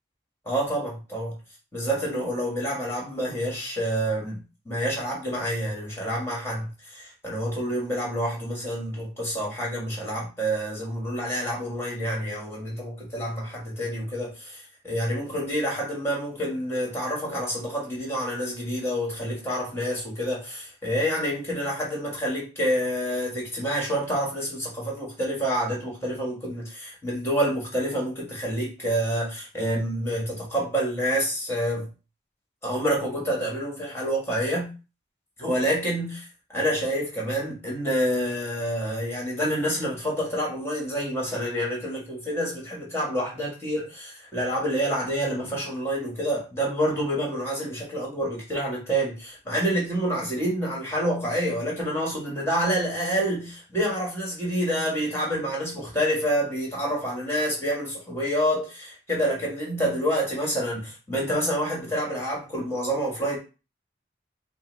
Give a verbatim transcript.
آه طبعًا، طبعًا. بالذات إنه لو بيلعب ألعاب ما هياش ما هياش ألعاب جماعية، يعني مش ألعاب مع حد. يعني هو طول اليوم بيلعب لوحده مثلًا طول القصة أو حاجة، مش ألعاب زي ما بنقول عليها ألعاب أونلاين يعني، أو إن أنت ممكن تلعب مع حد تاني وكده. يعني ممكن دي إلى حدٍ ما ممكن تعرّفك على صداقات جديدة وعلى ناس جديدة وتخلّيك تعرف ناس وكده. آآ يعني يمكن إلى حدٍ ما تخلّيك آه، اجتماعي شوية، بتعرف ناس من ثقافات مختلفة، عادات مختلفة، ممكن من دول مختلفة، ممكن تخلّيك آمم تتقبّل ناس آه، عمرك ما كنت هتقابلهم في الحياة الواقعية. ولكن أنا شايف كمان إن يعني ده للناس اللي بتفضّل تلعب أونلاين زيي مثلًا يعني، لكن لكن في ناس بتحب تلعب لوحدها كتير، الألعاب اللي هي العادية اللي ما فيهاش أونلاين وكده، ده برضه بيبقى منعزل بشكل أكبر بكتير عن التاني، مع إن الاتنين منعزلين عن الحياة الواقعية، ولكن أنا أقصد إن ده على الأقل بيعرف ناس جديدة، بيتعامل مع ناس مختلفة، بيتعرّف على ناس، بيعمل صحوبيات كده. لكن أنت دلوقتي مثلًا ما أنت مثلًا واحد بتلعب ألعاب كل معظمها أوفلاين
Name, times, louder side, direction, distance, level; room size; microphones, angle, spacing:
voice 1, 0.5-1.4 1.7-4.4 4.7-31.9 32.6-34.7 35.4-36.3 36.5-63.4, equal, 15° left, 1.7 m, -28 dB
5.5 x 2.1 x 4.0 m
head